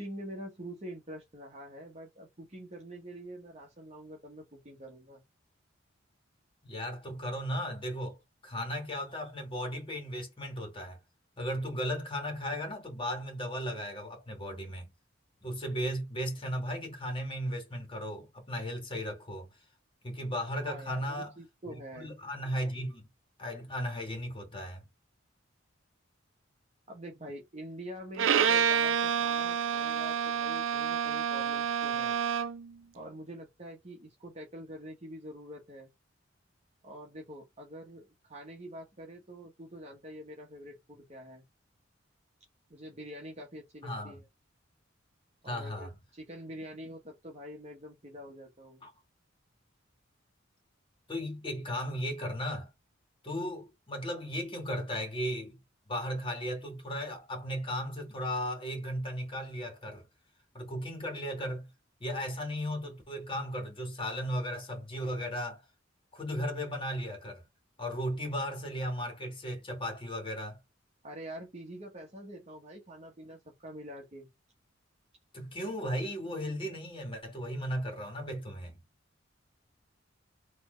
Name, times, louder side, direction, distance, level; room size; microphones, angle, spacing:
voice 1, 0.0-5.2 20.6-22.2 26.9-32.2 32.9-35.9 36.8-41.4 42.7-44.3 45.4-48.8 71.0-74.3, right 1 dB, 35° right, 1.2 m, -45 dB
voice 2, 6.6-8.2 8.4-11.0 11.4-14.9 15.4-19.5 20.0-21.3 21.9-23.0 23.4-24.9 43.8-44.2 45.5-45.9 48.8-48.9 51.1-52.7 53.2-55.6 55.9-60.0 60.5-61.7 62.0-65.6 66.1-67.4 67.8-70.6 75.3-78.8, equal, 30° left, 1.9 m, -36 dB
Bowed string instrument, 28.2-32.7, right 8 dB, 80° right, 0.5 m, -28 dB
4.4 x 3.1 x 3.8 m
head